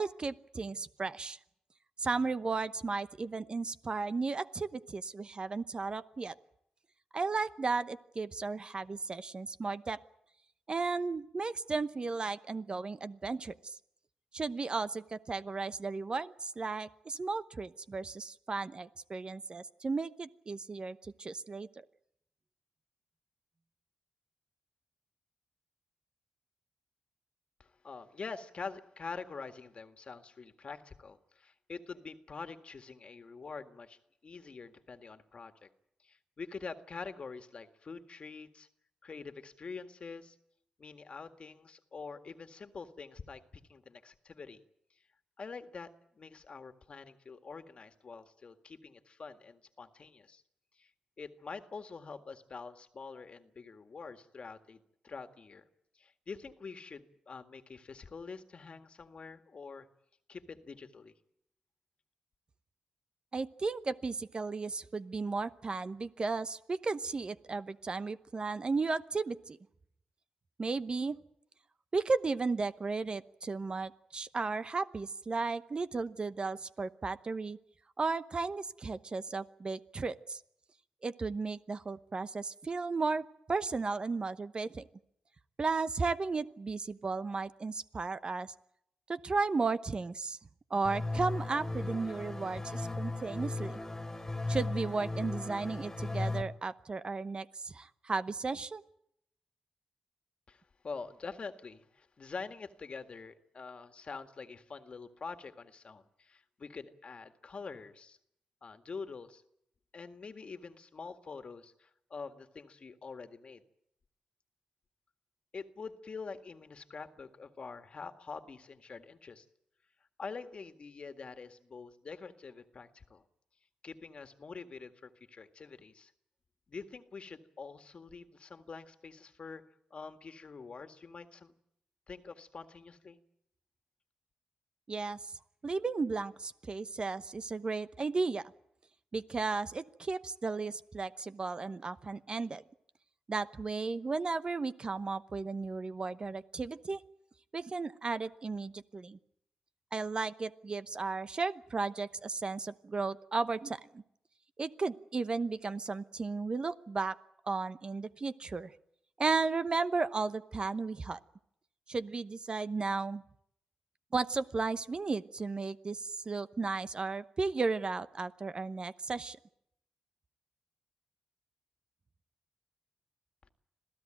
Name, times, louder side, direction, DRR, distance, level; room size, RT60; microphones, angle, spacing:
voice 1, 0.0-1.4 2.0-6.3 7.1-10.0 10.7-13.8 14.3-21.8 63.3-69.6 70.6-71.2 71.9-77.6 78.0-80.4 81.0-84.8 85.6-88.5 89.1-90.4 90.7-93.8 94.5-98.8 134.9-135.3 135.6-138.5 139.1-142.6 143.3-147.0 147.5-149.2 149.9-154.0 154.6-157.2 157.5-158.7 159.2-161.2 161.9-163.2 164.1-169.4, right 4 dB, 40° right, 13 dB, 0.9 m, -34 dB
voice 2, 27.6-35.7 36.0-38.7 39.0-40.4 40.8-43.4 43.7-44.6 45.4-45.9 46.2-50.4 50.8-50.9 51.2-55.7 55.9-59.9 60.3-61.1 100.5-108.2 108.6-109.4 109.9-113.6 115.5-119.5 120.2-123.2 123.8-126.1 126.7-129.6 129.9-131.5 132.1-133.2, left 4 dB, 50° left, 8 dB, 1.9 m, -46 dB
sound 1, 90.9-96.4, left 2 dB, 15° left, 2.4 m, -36 dB
26.5 x 15.5 x 9.0 m, 0.76 s
cardioid pair, 70°, 2 cm